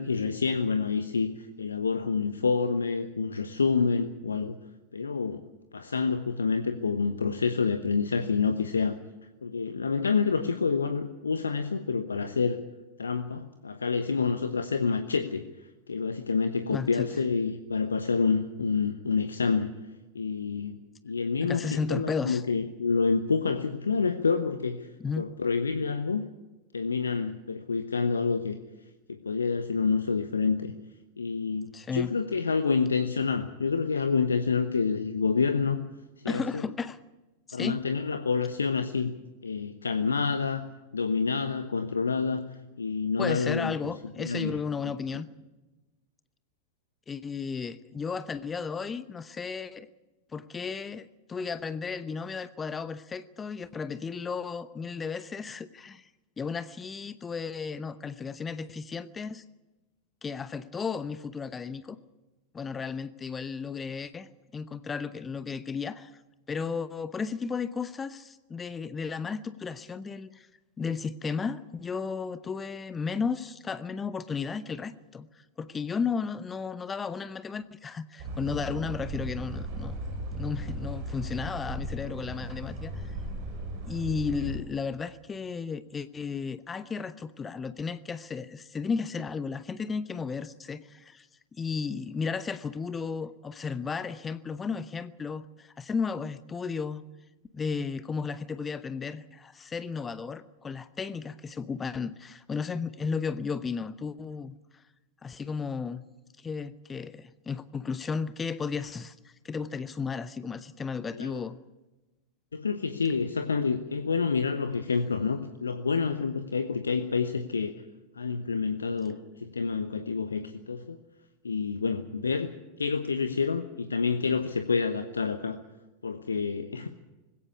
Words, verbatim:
y recién, bueno, ahí sí elaboras un informe, un resumen o algo, pero pasando justamente por un proceso de aprendizaje y no que sea, porque lamentablemente los chicos igual usan eso, pero para hacer trampa, acá le decimos nosotros hacer machete, que es básicamente Machete. copiarse y para pasar un, un, un examen. Y, y el Acá mismo se hacen sistema como torpedos. que lo empuja al chico, claro, es peor porque Ujú. por prohibirle algo terminan perjudicando algo que, que podría darse un uso diferente. Y yo Sí. creo que es algo intencional, yo creo que es algo intencional que desde el gobierno se hace para Sí. mantener la población así, eh, calmada, dominada, controlada y no Puede darle ser la algo. Eso yo creo que es posibilidad. una buena opinión. Eh, yo hasta el día de hoy no sé por qué tuve que aprender el binomio del cuadrado perfecto y repetirlo mil de veces. Y aún así tuve no, calificaciones deficientes que afectó mi futuro académico. Bueno, realmente igual logré encontrar lo que, lo que quería, pero por ese tipo de cosas, de, de la mala estructuración del, del sistema, yo tuve menos, ca- menos oportunidades que el resto, porque yo no, no, no, no daba una en matemática. Con no dar una me refiero que no, no, no, no, me- no funcionaba mi cerebro con la matemática. Y la verdad es que eh, hay que reestructurarlo, tienes que hacer, se tiene que hacer algo, la gente tiene que moverse y mirar hacia el futuro, observar ejemplos, buenos ejemplos, hacer nuevos estudios de cómo la gente podía aprender a ser innovador con las técnicas que se ocupan. Bueno, eso es, es lo que yo opino. Tú, así como, que, que, en conclusión, ¿qué podrías, qué te gustaría sumar así como al sistema educativo? Yo creo que sí, exactamente. Es bueno mirar los ejemplos, ¿no? Los buenos ejemplos que hay, porque hay países que han implementado sistemas educativos exitosos y, bueno, ver qué es lo que ellos hicieron y también qué es lo que se puede adaptar acá, porque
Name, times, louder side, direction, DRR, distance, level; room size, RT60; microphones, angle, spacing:
voice 1, 0.0-4.6 4.9-5.4 5.7-9.0 9.4-12.6 13.0-15.4 15.9-19.7 20.1-20.8 21.0-24.9 25.2-26.2 26.7-28.6 29.1-30.7 31.2-35.8 36.2-36.6 37.5-39.1 39.4-40.6 40.9-42.4 42.8-43.7 44.2-44.6 111.2-111.4 112.5-117.7 118.2-121.0 121.4-122.5 122.8-125.6 126.0-126.9, left 5 dB, 75° left, 9 dB, 1.1 m, -28 dB
voice 2, 16.7-17.1 21.4-22.4 25.0-25.2 31.7-32.1 36.2-37.0 37.5-37.8 43.2-45.3 47.1-49.9 50.3-56.1 56.4-59.4 60.2-62.0 62.5-66.2 66.5-70.5 70.8-80.0 80.3-83.2 83.9-97.0 97.5-104.8 105.2-106.0 106.4-111.6, left 5 dB, 15° left, 14 dB, 0.9 m, -34 dB
sound 1, 78.2-84.6, right 1 dB, 45° right, 7.1 m, -36 dB
20.0 x 17.5 x 8.4 m, 1.1 s
figure-of-eight pair, 90°, 0 cm